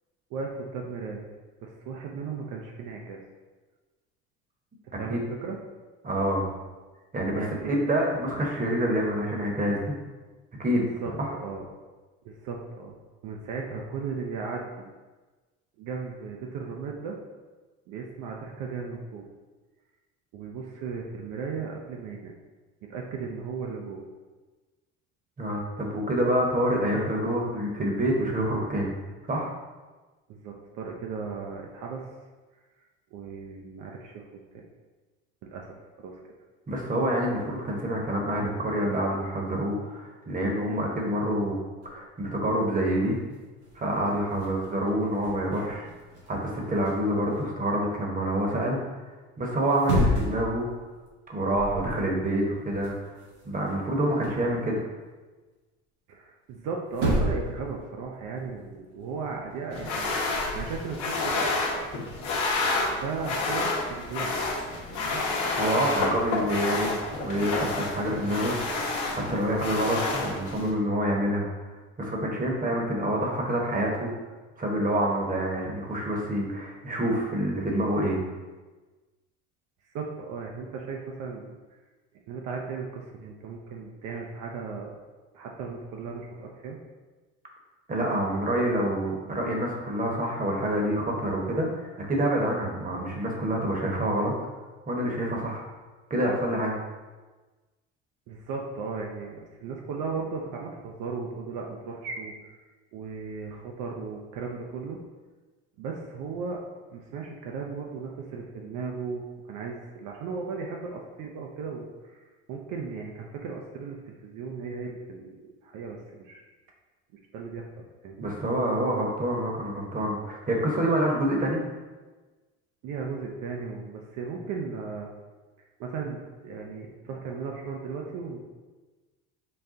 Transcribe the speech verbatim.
واقف قدام مراية، بس واحد منهم ما كانش فيه انعكاس. انت فاهم أكيد. الفكرة؟ اه، يعني بس يعني الإيد ده النسخة الشريرة اللي هي ملهاش انعكاس دي. أكيد بالظبط صح. اه. بالظبط اه. ومن ساعتها كل اللي بيعدي جنب بيت الرومات ده بيسمع ضحكة جاية من فوق، وبيبص في المراية قبل ما ينام يتأكد إن هو اللي جوه. اه، طب وكده بقى طوارئ هيفضل جوه في في البيت، مش هيخرج تاني صح؟ بالظبط، طارق كده اتحبس ومعرفش يخرج تاني للأسف، خلاص كده. بس هو يعني المفروض كان سمع كلام أهل القرية اللي قعدوا يحذروه، لأن هم أكيد مروا بتجارب زي دي، فقعدوا يحذروه إن هو ما يروحش. حتى الست العجوزة برضه استغربت لما هو سأل، بس هو عمل اللي في دماغه وراح ودخل البيت وكده. بقى المفروض هو مكانش يعمل كده. بالظبط اه، طارق اتغبى بصراحة يعني، وهو قاعد يعني أنا شايف إن ده حاجة مش كويسة. هو اه قرر إن هي أحسن حاجة في دماغه، حتى لو هي حاجة غلط مصمم إن هو يعملها. بس ما كانش ينفع يعمل كده، هو ضحى كده بحياته بسبب اللي هو عمله ده، يعني عشان يخش بس ي- يشوف اللي في دماغه ايه. بالظبط اه، يعني أنت شايف مثلا إن أنت عارف ايه القصة دي، أنت ممكن تعمل في حاجة حتى لو الناس كلها مش موافقة فيها. لا، هو من رأيي لو رأي الناس كلها صح والحاجة دي خطر وكده، أكيد هبعد عنها. ما مش الناس كلها تبقى شايفاها غلط وأنا اللي شايفها صح، كده يحصل لي حاجة. بالظبط اه، يعني بس الناس كلها برضه كانت عمالة تهزره وتقول له لا ما تروحش و... وخطر والكلام ده كله، بس هو ما سمعش الكلام برضه ونفذ اللي في دماغه، وكان عايز عشان هو بقى بيحب الاساطير بقى وكده، وممكن يعني كان فاكر الاساطير اللي في التلفزيون هي هي اللي في الحقيقة، بس مش مش ده اللي بيحصل، فاهمني؟ بس هو هو غلطان، هو كان غلطان. هي القصة دي ملهاش جزء تاني؟ ليها جزء تاني وبس، ممكن آه، مثلا يعني تروح تعملها في شهر دلوقتي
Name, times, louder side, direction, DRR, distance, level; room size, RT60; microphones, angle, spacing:
voice 1, 0.3-1.3 1.6-3.2 4.8-5.6 7.3-7.8 11.0-11.6 12.2-13.0 13.2-14.9 15.8-17.2 17.9-19.3 20.3-22.3 22.8-24.0 30.3-32.1 33.1-34.7 35.4-36.2 56.1-61.4 63.0-64.5 64.9-65.2 79.9-81.6 82.3-85.0 85.3-86.8 98.3-102.3 102.9-105.0 105.8-106.6 106.9-116.4 117.3-118.3 122.8-125.1 125.8-128.4, right 5 dB, 65° right, -1 dB, 0.6 m, -36 dB
voice 2, 4.9-5.2 6.0-6.5 7.1-10.0 10.6-10.9 25.4-29.0 29.3-29.5 36.7-41.6 41.8-43.2 43.7-45.9 46.3-48.8 49.4-50.7 51.3-52.9 53.4-54.9 65.5-68.5 69.1-71.5 72.0-74.1 74.6-78.2 87.9-94.3 94.9-95.6 96.1-96.8 118.2-121.6, right 1 dB, 25° right, -1 dB, 1.0 m, -27 dB
sound 1, 41.8-42.2 42.8-42.9 43.1-47.4 49.6-50.5 50.9-51.1 51.5-52.0 52.3-54.5 56.5-56.6 56.9-57.6 57.9-60.8, equal, 85° right, 1.1 m, -32 dB
sound 2, 59.7-70.7, left 3 dB, 55° left, 0.9 m, -29 dB
4.1 x 2.2 x 3.7 m, 1.3 s
hypercardioid pair, 70°, 35 cm